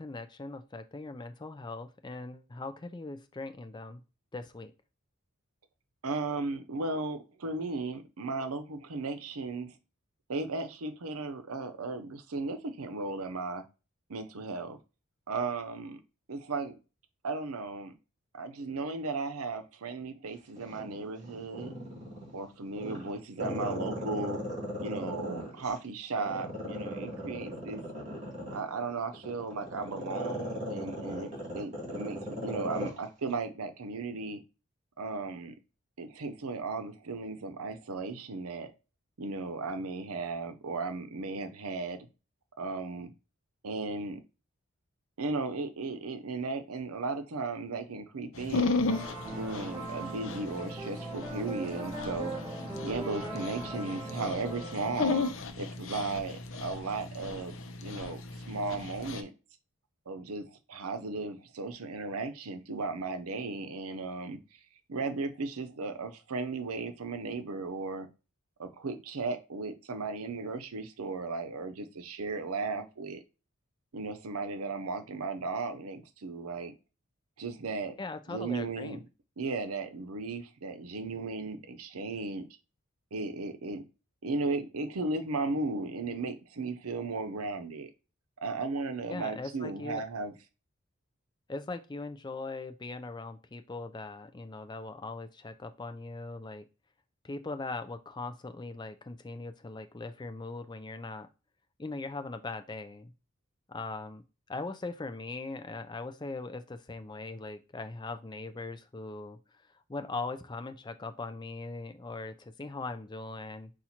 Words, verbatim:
connection affected your mental health and how could you strengthen them this week? Um, well, for me, my local connections, they've actually played a, a, a significant role in my mental health. Um, it's like, I don't know, I just knowing that I have friendly faces in my neighborhood or familiar voices at my local, you know, coffee shop, you know, it creates this I, I don't know. I feel like I belong, and, and it, it, it makes me, you know, I'm, I feel like that community. Um, it takes away all the feelings of isolation that you know I may have or I may have had, um, and you know, it, it, it and that and a lot of times that can creep in during a busy or stressful period. And so, yeah, those connections, however small, they provide a lot of, you know, small moments of just positive social interaction throughout my day. And um, rather if it's just a, a friendly wave from a neighbor or a quick chat with somebody in the grocery store, like, or just a shared laugh with you know, somebody that I'm walking my dog next to, like just that Yeah, I totally agree. genuine, yeah, that brief, that genuine exchange. It, it, it you know, it, it can lift my mood and it makes me feel more grounded. I, I want to know Yeah, about it's like you. How you have, it's like you enjoy being around people that, you know, that will always check up on you, like people that will constantly like continue to like lift your mood when you're not, you know, you're having a bad day. Um, I will say for me, uh, I would say it's the same way. Like I have neighbors who would always come and check up on me or to see how I'm doing.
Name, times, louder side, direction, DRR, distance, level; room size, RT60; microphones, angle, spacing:
voice 1, 0.0-4.0 4.3-4.7 78.0-79.0 89.1-90.0 91.5-96.6 97.2-101.3 101.8-103.1 103.7-104.2 104.5-109.4 109.9-113.7, left 3 dB, 20° left, 9 dB, 0.4 m, -40 dB
voice 2, 6.0-9.7 10.3-13.6 14.1-14.8 15.3-16.0 16.3-16.8 17.2-17.9 18.3-21.7 22.3-24.4 24.8-27.8 28.5-34.4 35.0-35.6 36.0-38.7 39.2-42.1 42.6-43.1 43.6-44.2 45.2-48.8 49.3-52.3 52.8-55.2 55.6-57.5 57.8-58.2 58.5-59.3 60.1-64.4 64.9-68.1 68.6-73.2 73.9-76.7 77.4-77.9 78.3-79.0 79.4-82.5 83.1-83.8 84.2-87.9 88.4-90.3, right 3 dB, 80° right, 9 dB, 0.7 m, -36 dB
Growling, 20.6-22.3 22.7-25.7 26.2-33.0 33.3-33.4, equal, 35° right, 2.6 m, -37 dB
Dog, 48.4-59.2, left 3 dB, 60° left, 0.6 m, -35 dB
sound 1, 48.9-55.3, right 2 dB, 15° right, 1.7 m, -40 dB
4.2 x 2.4 x 4.3 m, 0.31 s
head